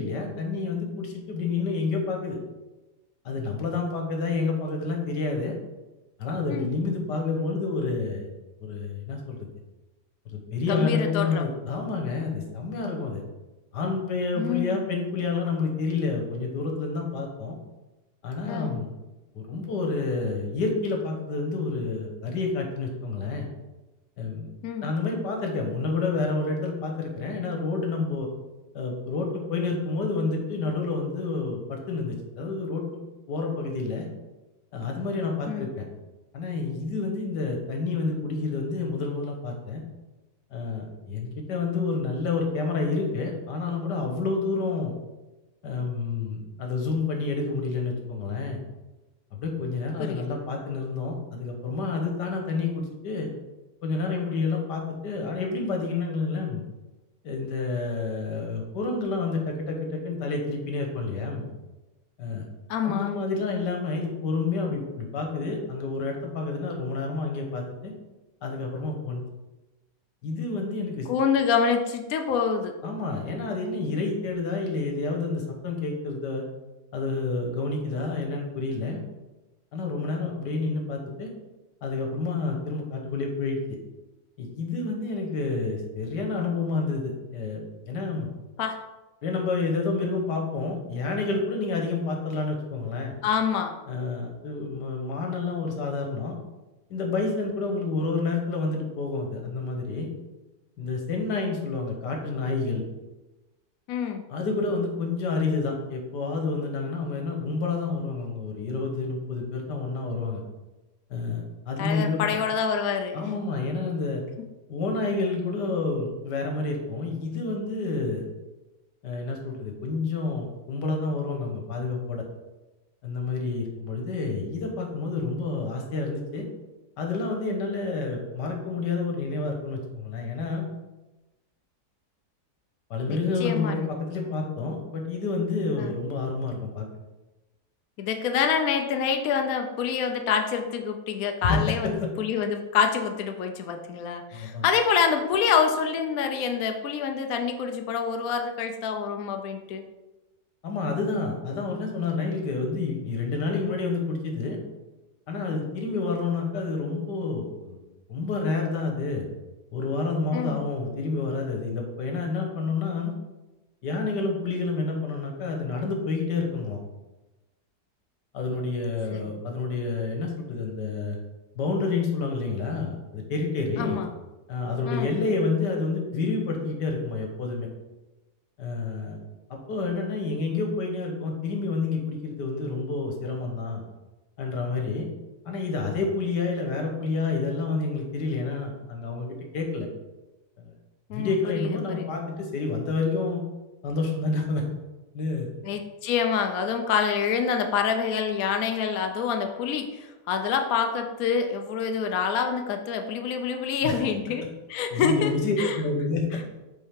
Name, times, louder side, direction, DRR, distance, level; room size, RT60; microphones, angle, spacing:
voice 1, 0.0-2.4 3.2-5.5 6.2-8.3 8.6-9.4 10.2-13.2 13.7-17.6 18.2-18.9 19.3-23.5 24.2-24.5 24.8-28.3 28.7-33.0 33.3-34.1 34.7-35.9 36.3-39.8 40.5-44.9 45.6-48.6 49.3-53.3 53.8-56.6 57.2-61.5 62.2-62.4 62.8-67.9 68.4-69.2 70.2-71.1 72.8-76.4 76.9-79.0 79.7-81.3 81.8-83.8 84.4-88.3 89.2-93.2 93.9-96.3 96.9-100.1 100.8-102.8 104.3-110.4 111.1-112.2 113.1-114.2 114.7-118.2 119.0-122.2 123.0-126.5 127.0-130.6 132.9-136.9 141.4-142.1 144.3-144.6 150.6-154.6 155.3-157.8 158.1-159.3 159.7-163.1 163.8-166.8 168.3-171.2 171.5-174.0 174.5-177.7 178.6-179.2 179.5-183.8 184.4-185.1 185.4-189.9 190.6-190.7 191.1-193.4 193.8-194.6 195.1-195.5 203.8-204.0 204.9-206.4, left 4 dB, 85° left, 2 dB, 1.8 m, -29 dB
voice 2, 10.7-11.5 14.4-14.8 18.5-18.7 24.6-24.9 35.5-35.7 50.0-50.3 62.7-63.2 71.1-72.7 88.6-88.8 93.2-93.7 103.9-104.2 111.8-113.2 133.1-133.9 135.8-135.9 138.0-149.8 160.3-160.6 169.1-169.3 173.8-174.1 174.9-175.1 191.1-192.1 195.6-205.3 205.6-205.8, left 7 dB, 65° left, 5 dB, 1.0 m, -26 dB
7.3 x 4.5 x 3.6 m, 1.1 s
omnidirectional pair, 1.8 m